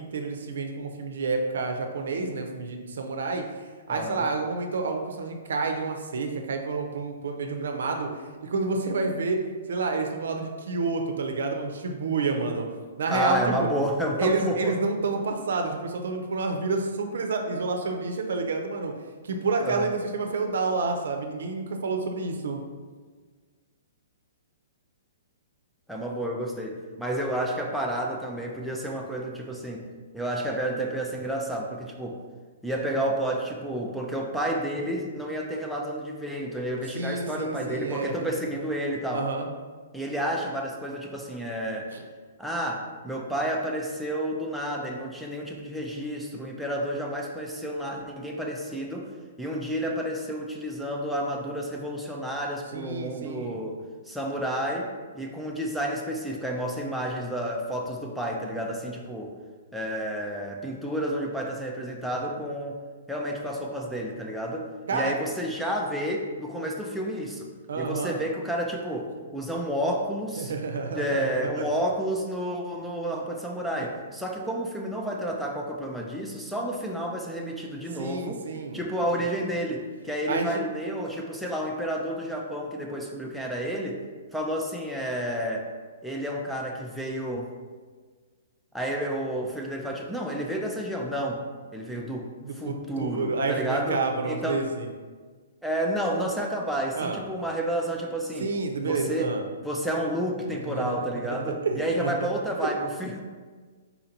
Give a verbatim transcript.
inteiro ele se vende como um filme de época japonês, né? Um filme de samurai. Aí, ah. sei lá, em algum momento algum personagem cai de uma cerca, cai por, por, por meio de um gramado, e quando você vai ver, sei lá, eles estão do lado de Kyoto, tá ligado? De Shibuya, mano. Na ah, real, é uma boa, é uma eles, boa. Eles não estão no passado, tipo, eles só estão tipo, numa vida super isolacionista, tá ligado, mano? Que por acaso é no sistema feudal lá, sabe? Ninguém nunca falou sobre isso. É uma boa, eu gostei. Mas eu acho que a parada também podia ser uma coisa do tipo assim, eu acho que a Velha Tempo ia ser engraçado, porque tipo, ia pegar o plot, tipo, porque o pai dele não ia ter relatos de ver, então ele ia investigar sim, a história sim, do pai sim, dele, porque estão perseguindo ele e tal. Uhum. E ele acha várias coisas, tipo assim, é... Ah, meu pai apareceu do nada, ele não tinha nenhum tipo de registro, o imperador jamais conheceu nada, ninguém parecido, e um dia ele apareceu utilizando armaduras revolucionárias para o mundo sim. samurai, e com um design específico, aí mostra imagens, da, fotos do pai, tá ligado? Assim, tipo... É, pinturas onde o pai está sendo representado com realmente com as roupas dele, tá ligado? Cara. E aí você já vê no começo do filme isso. Uhum. E você vê que o cara, tipo, usa um óculos, é, um óculos no, no, na roupa de samurai. Só que como o filme não vai tratar qual que é o problema disso, só no final vai ser remetido de novo, sim, sim. tipo, a origem dele. Que aí ele aí, vai ler, ou, tipo, sei lá, o imperador do Japão, que depois descobriu quem era ele, falou assim, é, ele é um cara que veio... Aí o filho dele fala, tipo, não, ele veio dessa região. Não, ele veio do, do futuro, tá aí ligado? Acaba, então, é, não, não se acabar, e sim, ah. tipo, uma revelação, tipo assim, sim, você, você é um loop temporal, tá ligado? E aí já vai pra outra vibe, o filme...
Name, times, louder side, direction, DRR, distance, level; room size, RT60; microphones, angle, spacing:
voice 1, 0.0-3.4 3.9-9.4 9.7-12.7 13.0-13.7 14.2-18.9 19.2-22.6 36.9-38.3 39.1-39.5 41.9-42.0 52.7-53.6 64.9-65.2 67.7-68.2 70.4-71.2 71.6-71.7 73.8-73.9 78.0-78.8 80.3-80.6 91.9-92.1 92.4-94.9 97.0-97.2 98.4-99.4 100.5-101.0 101.3-102.1, right 3 dB, 80° right, 4 dB, 0.6 m, -29 dB
voice 2, 3.9-4.2 13.1-14.8 19.6-19.9 25.9-29.8 30.1-32.2 32.6-39.3 39.9-41.9 42.4-49.1 49.4-53.8 54.1-59.3 59.7-62.8 63.1-70.5 70.9-78.4 78.7-84.0 84.3-85.7 86.0-87.5 88.7-91.4 91.7-92.3 92.6-94.6 95.6-98.5 98.8-99.3 99.6-103.2, right 1 dB, ahead, -2 dB, 0.4 m, -30 dB
4.1 x 2.9 x 3.9 m, 1.5 s
hypercardioid pair, 155°, 0 cm